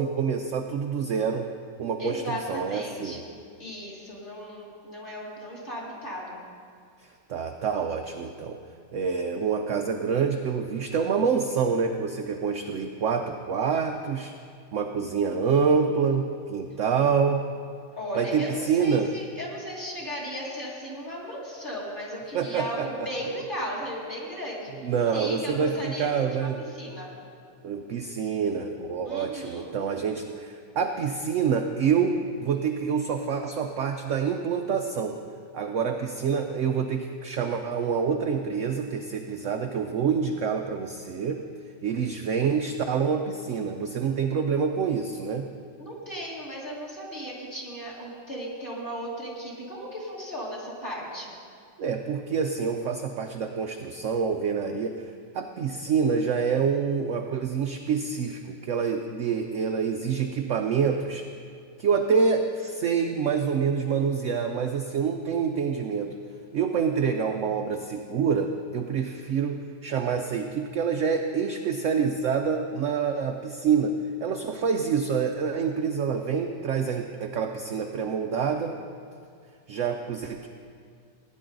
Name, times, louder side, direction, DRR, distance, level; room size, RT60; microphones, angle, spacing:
voice 1, 0.0-1.5 1.8-3.2 7.0-8.6 8.9-14.3 14.7-17.4 18.1-19.1 22.3-23.1 24.8-26.6 27.6-35.2 35.5-41.4 41.8-45.5 51.8-61.2 61.8-66.1 66.5-69.6 69.8-78.7 79.7-80.5, right 6 dB, 75° right, 4 dB, 0.7 m, -27 dB
voice 2, 2.0-3.2 3.6-6.4 18.0-27.1 29.0-29.7 45.8-51.3, equal, 30° left, -5 dB, 2.4 m, -36 dB
17.0 x 10.0 x 3.9 m, 2.2 s
omnidirectional pair, 1.9 m